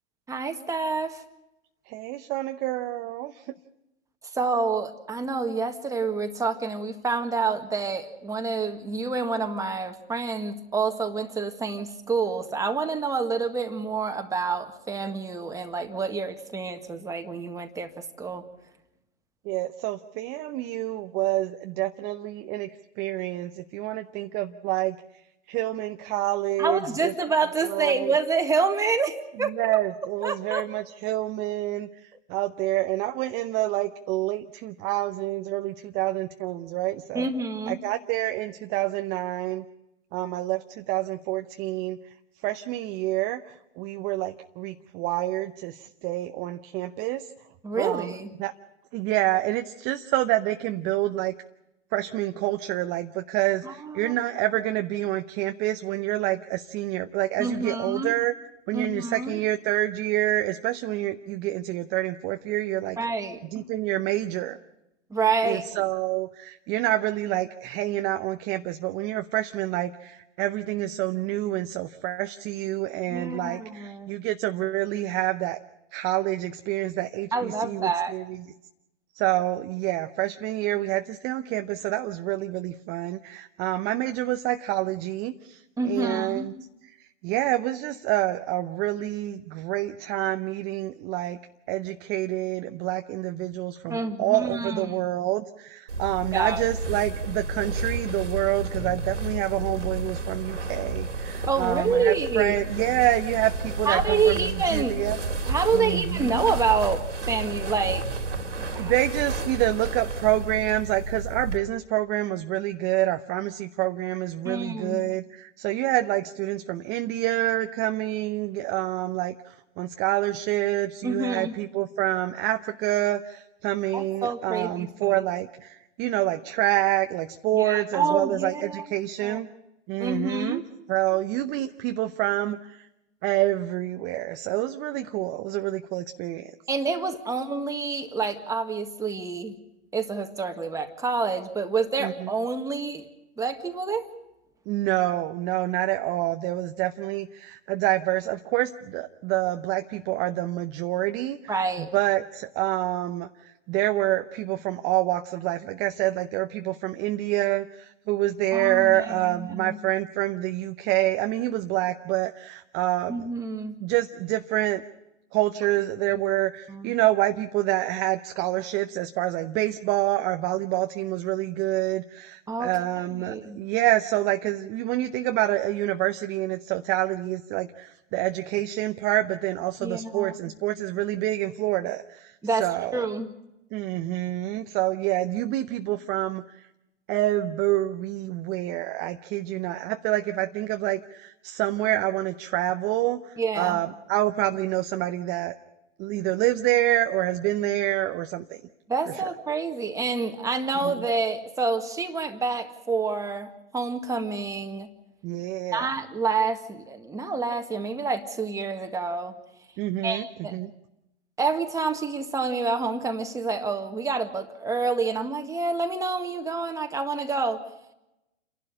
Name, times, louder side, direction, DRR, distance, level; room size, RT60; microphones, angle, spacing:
voice 1, 0.3-1.2 4.3-18.5 26.6-29.8 30.2-30.7 37.1-37.8 47.6-48.3 53.6-54.1 57.4-58.1 58.7-59.3 63.0-63.7 65.1-65.6 73.1-74.1 77.3-78.1 85.8-86.5 93.9-95.0 96.3-96.6 101.5-102.6 103.9-105.0 105.5-108.0 108.7-108.9 114.4-115.0 121.0-121.6 123.9-125.2 127.5-128.8 129.2-129.4 130.0-130.6 136.7-139.5 139.9-143.1 143.4-144.1 151.5-151.9 158.5-159.8 163.1-163.8 166.1-166.2 166.7-166.9 172.5-173.6 179.8-180.3 182.4-182.7 182.9-183.3 193.4-193.8 198.9-203.5 203.7-204.9 205.7-209.4 210.0-210.6 211.4-217.6, right 4 dB, 10° right, 5 dB, 1.7 m, -28 dB
voice 2, 1.9-3.5 19.4-22.7 23.0-25.0 25.5-27.1 27.6-28.1 29.4-31.9 32.3-37.3 37.7-39.6 40.1-42.0 42.4-47.3 47.7-48.1 48.4-48.5 48.9-51.3 51.9-58.3 58.7-63.0 63.5-64.6 65.4-75.6 75.9-78.4 79.1-86.5 87.0-91.4 91.7-105.2 105.7-106.3 108.8-129.5 129.9-130.6 130.9-132.9 133.2-136.5 142.0-142.3 144.7-163.1 163.8-164.8 165.3-182.9 183.7-186.7 187.1-195.6 196.0-198.4 199.1-199.3 200.8-200.9 205.2-205.9 209.8-210.3 210.5-210.7, right 16 dB, 30° right, 8 dB, 0.7 m, -27 dB
sound 1, 95.9-111.6, right 3 dB, 90° right, 2.6 m, -31 dB
29.0 x 11.5 x 9.9 m, 0.92 s
hypercardioid pair, 120°, 34 cm